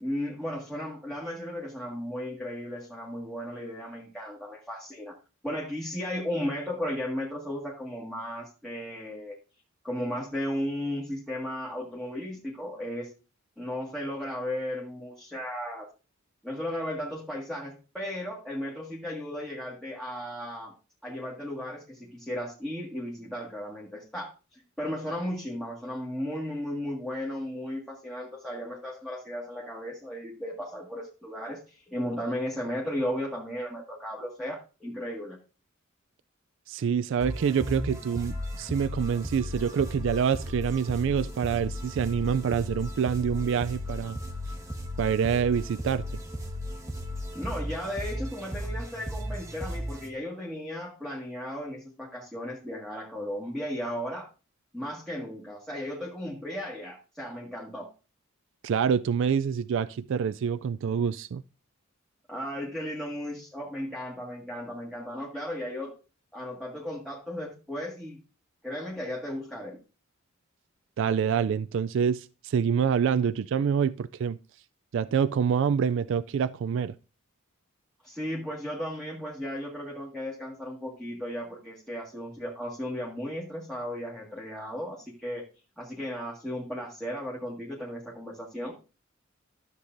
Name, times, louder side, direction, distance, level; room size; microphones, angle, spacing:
voice 1, 0.0-5.1 5.4-9.4 9.8-13.1 13.6-15.9 16.4-20.7 21.0-35.4 47.3-54.3 54.7-57.9 62.3-65.9 66.3-68.2 68.6-69.8 78.0-85.4 85.8-88.7, equal, ahead, 1.8 m, -35 dB
voice 2, 36.7-44.2 45.0-46.0 58.6-61.4 71.0-74.4 74.9-76.9, right 7 dB, 65° right, 0.3 m, -26 dB
sound 1, 37.2-50.1, equal, 15° right, 1.2 m, -36 dB
13.0 x 7.4 x 2.6 m
head